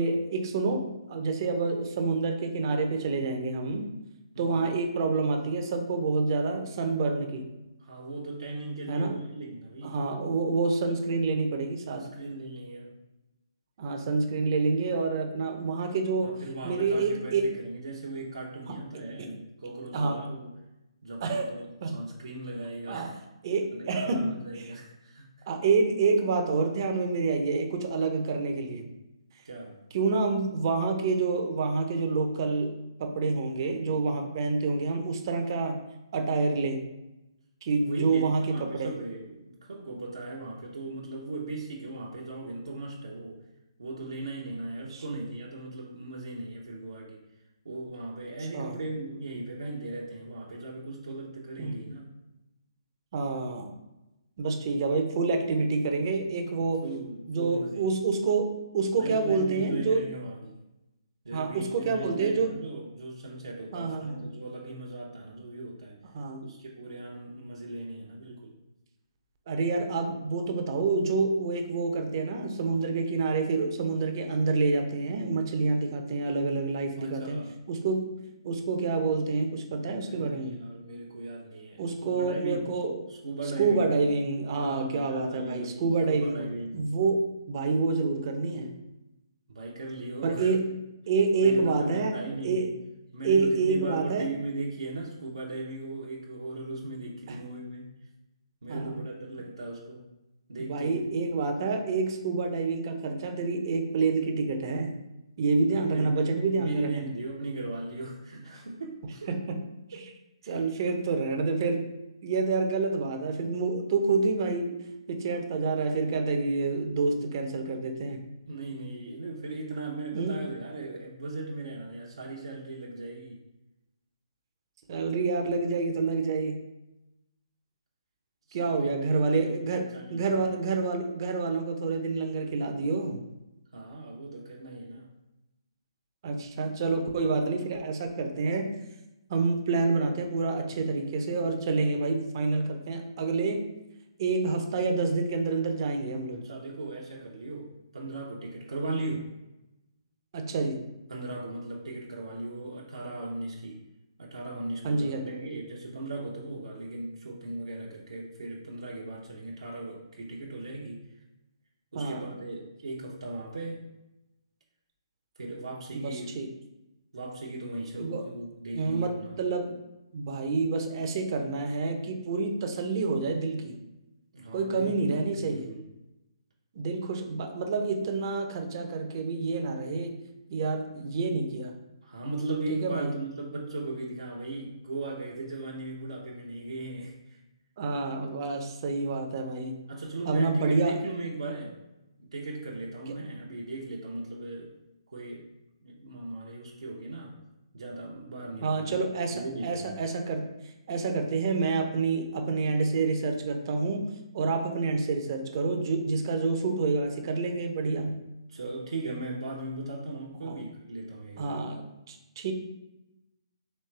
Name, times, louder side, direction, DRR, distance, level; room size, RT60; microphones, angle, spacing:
voice 1, 0.0-3.9 4.4-7.5 8.9-9.2 9.8-12.1 13.8-16.3 16.6-17.4 18.7-18.8 19.2-19.3 19.9-20.2 21.2-21.5 21.8-22.0 22.9-23.1 23.4-24.4 25.5-28.8 29.9-35.8 36.1-36.8 37.6-38.9 48.5-48.8 51.6-51.9 53.1-53.7 54.4-56.8 57.3-60.0 61.3-62.5 63.7-64.3 66.1-66.5 69.5-77.4 77.7-78.1 78.4-80.6 81.8-83.0 83.6-86.5 86.7-88.7 90.2-90.8 91.1-92.2 92.4-92.7 93.2-94.3 97.3-97.4 98.7-99.1 100.6-104.9 105.4-107.1 109.3-109.6 110.5-111.9 112.2-114.8 115.1-118.2 120.1-120.4 124.9-126.7 128.5-133.2 136.2-138.7 139.3-143.6 144.2-146.4 150.3-150.8 154.8-155.3 161.9-162.2 165.9-166.5 168.0-168.2 168.7-169.7 170.1-173.8 174.5-175.7 176.7-180.2 180.5-181.7 182.7-183.1 187.8-189.8 190.3-191.0 198.6-200.5 200.9-204.1 204.3-208.2 210.4-210.6 211.4-211.8 212.1-212.5, right 4 dB, 45° right, 5 dB, 0.7 m, -28 dB
voice 2, 4.3-4.7 7.8-10.0 11.9-12.9 16.2-20.5 21.0-23.2 23.7-25.5 29.4-29.8 37.8-43.4 43.8-47.2 47.6-52.1 56.8-57.9 58.9-60.6 61.2-66.0 66.4-68.6 70.0-70.2 77.0-77.6 80.1-82.8 83.1-83.9 84.6-86.9 89.5-90.5 91.4-92.7 93.1-97.9 98.6-100.0 100.5-101.0 105.6-109.3 109.9-110.0 110.4-110.6 118.5-123.4 128.5-128.9 129.3-130.5 133.7-135.1 146.3-149.3 151.1-153.8 154.2-161.1 161.9-163.8 165.4-166.3 167.1-169.4 174.3-175.9 182.0-187.4 189.9-191.8 192.2-194.7 195.1-195.5 195.8-197.4 197.7-199.0 199.3-200.0 208.5-211.7, right 2 dB, 75° right, -4 dB, 0.9 m, -38 dB
4.3 x 3.1 x 3.3 m, 0.96 s
figure-of-eight pair, 140°, 3 cm